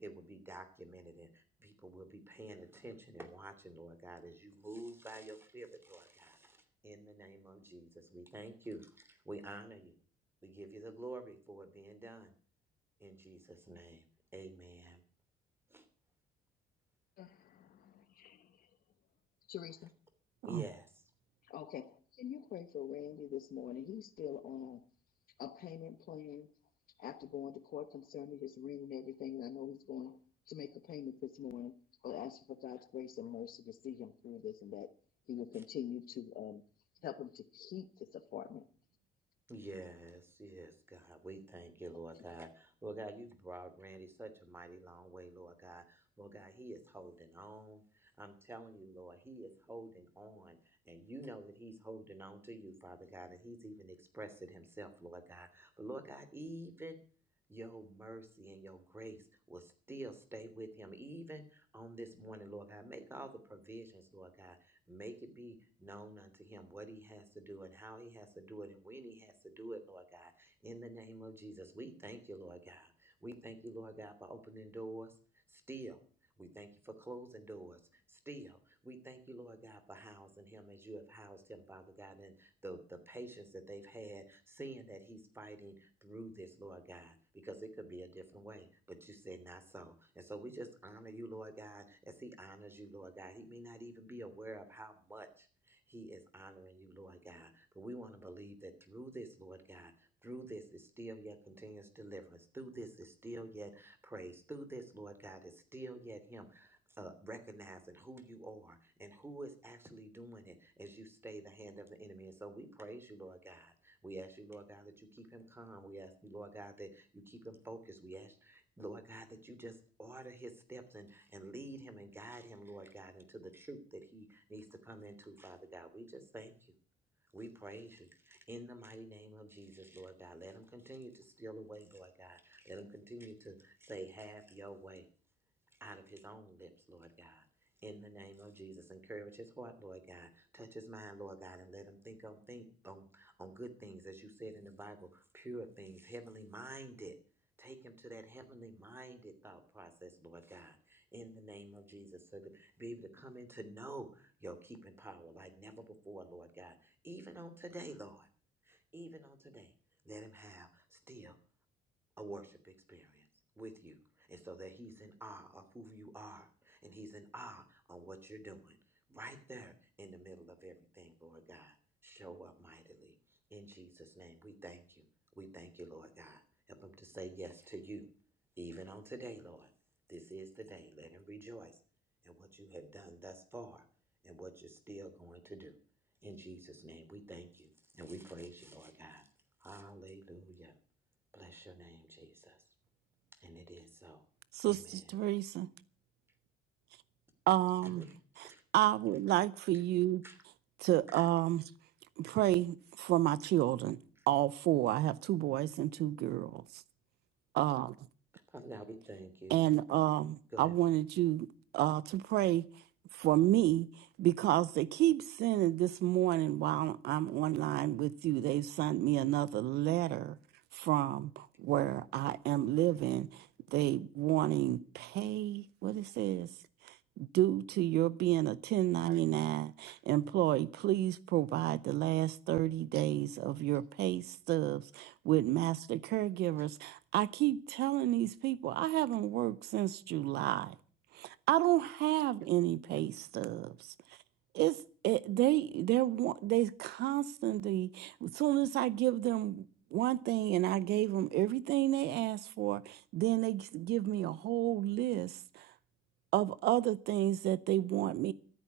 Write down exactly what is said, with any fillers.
it will be documented, and people will be paying attention and watching, Lord God, as you move by your Spirit, Lord God. In the name of Jesus, we thank you. We honor you. We give you the glory for it being done. In Jesus' name, amen. Teresa? Yes. Okay. Can you pray for Randy this morning? He's still on a, a payment plan after going to court concerning his reading and everything. I know he's going to make a payment this morning, but asking for God's grace and mercy to see him through this, and that he will continue to um, help him to keep this apartment. Yes, yes, God. We thank you, Lord God. Lord God, you've brought Randy such a mighty long way, Lord God. Lord God, he is holding on. I'm telling you, Lord, he is holding on. And you know that he's holding on to you, Father God. And he's even expressed it himself, Lord God. But Lord God, even your mercy and your grace will still stay with him, even on this morning, Lord God. Make all the provisions, Lord God. Make it be known unto him what he has to do and how he has to do it and when he has to do it, Lord God. In the name of Jesus, we thank you, Lord God. We thank you, Lord God, for opening doors still. We thank you for closing doors still. We thank you, Lord God, for housing him as you have housed him, Father God, and the, the patience that they've had, seeing that he's fighting through this, Lord God, because it could be a different way, but you said not so. And so we just honor you, Lord God, as he honors you, Lord God. He may not even be aware of how much he is honoring you, Lord God. But we want to believe that through this, Lord God, through this is still yet continuous deliverance. Through this is still yet praise. Through this, Lord God, is still yet him uh, recognizing who you are and who is actually doing it as you stay the hand of the enemy. And so we praise you, Lord God. We ask you, Lord God, that you keep him calm. We ask you, Lord God, that you keep him focused. We ask Lord God, that you just order his steps and, and lead him and guide him, Lord God, into the truth that he needs to come into, Father God. We just thank you. We praise you. In the mighty name of Jesus, Lord God, let him continue to steal away, Lord God. Let him continue to say, have your way out of his own lips, Lord God. In the name of Jesus, encourage his heart, Lord God. Touch his mind, Lord God, and let him think on, think on, on good things, as you said in the Bible, pure things, heavenly minded. Take him to that heavenly minded thought process, Lord God, in the name of Jesus, so to be able to come in to know your keeping power like never before, Lord God. Even on today, Lord, even on today, let him have still a worship experience with you, and so that he's in awe of who you are, and he's in awe on what you're doing right there in the middle of everything, Lord God. Show up mightily. In Jesus' name, we thank you. We thank you, Lord God. Help him to say yes to you, even on today, Lord. This is the day. Let him rejoice in what you have done thus far and what you're still going to do. In Jesus' name, we thank you and we praise you, Lord God. Hallelujah. Bless your name, Jesus. And it is so. Sister Amen. Teresa, um, I would like for you to um, pray for my children, all four. I have two boys and two girls. Um, now we thank you. And um, I wanted you uh, to pray for me, because they keep sending this morning while I'm online with you, they've sent me another letter from where I am living. They wanting pay, what it says, due to your being a ten ninety-nine employee, please provide the last thirty days of your pay stubs with Master Caregivers. I keep telling these people I haven't worked since July. I don't have any pay stubs. It's it, they they want they constantly, as soon as I give them one thing and I gave them everything they asked for, then they give me a whole list of other things that they want me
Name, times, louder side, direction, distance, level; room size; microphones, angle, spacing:
voice 1, 0.0-10.0 10.4-12.3 13.0-14.0 14.3-15.0 15.7-15.9 20.4-21.0 35.5-35.6 39.5-57.0 57.5-76.0 76.4-126.7 127.3-135.1 135.7-137.5 137.8-147.1 147.6-158.3 158.6-159.7 160.0-161.4 162.2-163.3 163.6-168.8 169.1-171.8 172.0-175.1 175.3-178.1 178.6-179.7 180.1-181.8 182.2-183.9 184.2-185.8 186.2-189.3 189.6-190.7 191.3-192.6 193.3-194.2 194.7-195.2 197.8-198.6 199.7-199.8 200.2-200.4 201.1-201.3 204.2-204.3 208.3-209.6 210.5-210.7 229.9-230.0 236.6-236.7, right 1 dB, 15° right, 3.1 m, -50 dB
voice 2, 19.5-19.9 21.5-21.9 22.2-24.8 25.4-26.5 27.0-30.2 30.5-31.7 32.0-34.9 35.3-36.6 37.0-37.8 38.3-38.6, left 10 dB, 60° left, 1.2 m, -44 dB
voice 3, 194.5-195.7 197.5-198.0 198.4-198.5 198.7-200.2 200.8-201.6 202.2-204.0 204.3-206.8 207.5-208.0 209.5-211.5 211.7-212.6 213.1-220.4 220.7-226.5 226.8-240.7 241.1-243.9 244.5-244.8 245.0-249.6 249.9-255.7 256.3-258.3, right 15 dB, 75° right, 0.6 m, -30 dB
14.0 x 8.5 x 9.5 m
cardioid pair, 110°, 17 cm